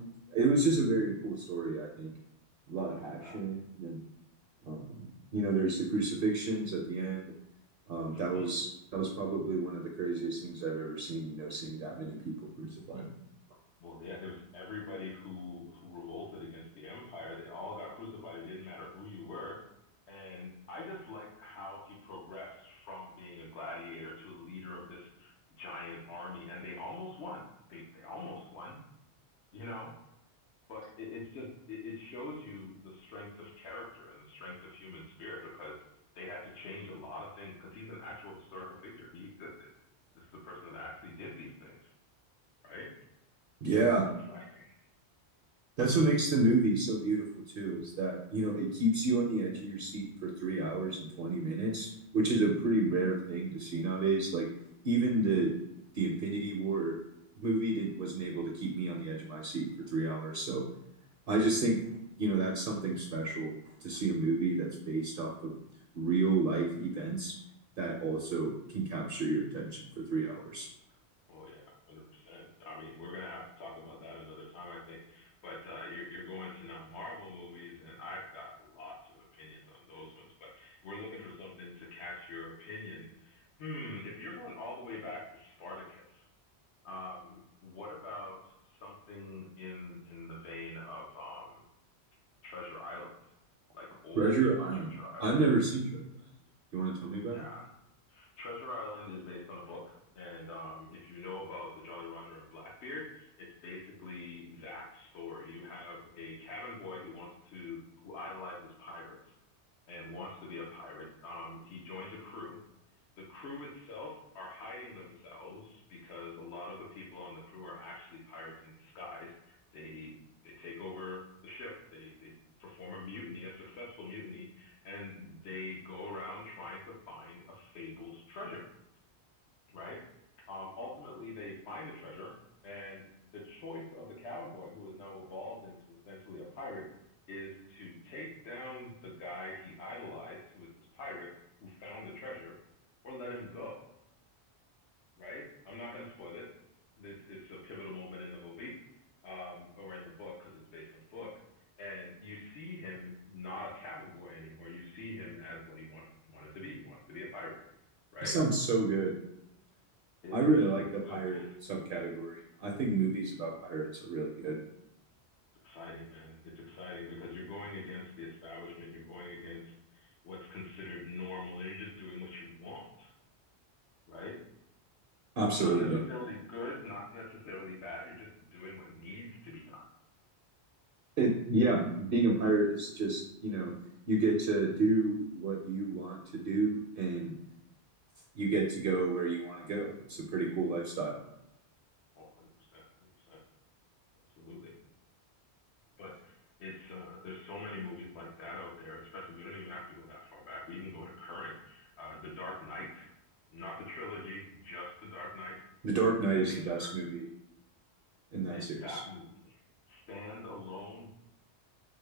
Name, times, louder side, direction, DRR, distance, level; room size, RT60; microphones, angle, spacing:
voice 1, 0.3-2.1 2.7-4.0 4.7-7.3 7.9-12.3 12.6-13.1 43.6-44.1 45.8-47.3 47.6-51.9 52.1-54.5 54.8-55.5 55.9-57.0 57.4-60.6 61.3-61.8 62.2-63.5 63.8-65.5 66.0-67.3 67.8-70.7 94.2-94.9 95.2-96.0 96.7-97.4 158.2-159.2 160.3-161.4 161.7-164.6 175.4-176.0 181.2-183.7 184.1-187.3 188.3-191.2 205.8-207.2 208.3-209.0, right 3 dB, 60° right, -1 dB, 0.7 m, -31 dB
voice 2, 2.9-3.4 8.1-8.5 13.8-19.6 20.1-27.4 27.7-28.8 29.5-29.9 30.7-35.7 36.1-39.7 40.1-41.9 42.6-42.9 44.3-44.7 71.3-86.2 86.8-91.6 92.4-93.1 93.7-95.5 97.3-97.7 98.1-109.3 109.9-112.6 113.2-120.1 120.4-122.3 122.6-128.7 129.7-130.0 130.5-132.3 132.6-133.0 133.3-136.8 137.3-141.3 141.6-142.5 143.0-143.8 145.2-146.5 147.0-148.8 149.2-151.3 151.8-157.6 158.1-158.4 160.2-160.5 160.8-161.5 165.6-173.1 174.1-174.4 175.5-179.8 192.2-193.4 194.4-194.8 196.0-203.1 203.5-205.6 206.4-206.9 208.5-209.6 209.9-211.1, left 2 dB, 75° left, -3 dB, 1.0 m, -45 dB
3.9 x 2.1 x 3.3 m, 0.81 s
omnidirectional pair, 1.2 m